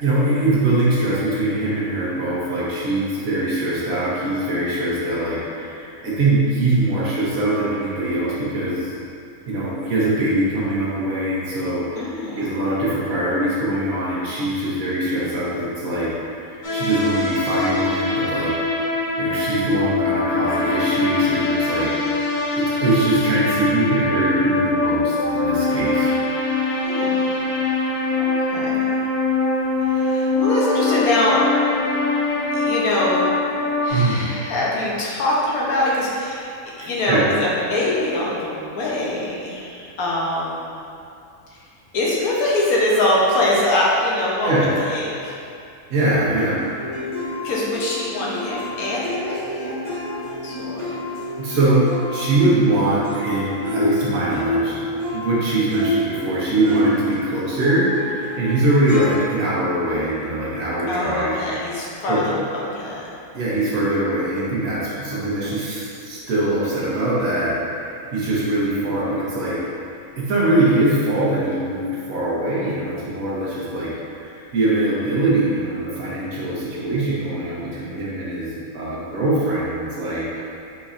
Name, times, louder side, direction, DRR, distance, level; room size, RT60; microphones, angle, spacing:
voice 1, 0.0-8.9 9.5-18.5 19.2-26.1 33.9-34.2 36.8-37.3 44.4-44.7 45.9-46.6 50.9-51.0 51.4-54.8 55.1-61.3 62.1-62.4 63.3-69.6 70.2-80.2, right 1 dB, 75° right, -7 dB, 1.4 m, -22 dB
voice 2, 12.0-12.5 26.8-27.3 28.2-29.0 29.8-31.4 32.5-33.3 33.8-36.5 36.8-40.8 41.5-41.6 41.9-45.3 47.4-51.0 60.9-63.0, left 1 dB, 85° left, -5 dB, 1.3 m, -23 dB
sound 1, 16.6-33.9, left 3 dB, 45° left, 0.4 m, -22 dB
sound 2, 46.3-57.3 57.6-59.2, left 1 dB, 35° right, 1.8 m, -28 dB
4.4 x 4.1 x 2.5 m, 2.6 s
omnidirectional pair, 1.5 m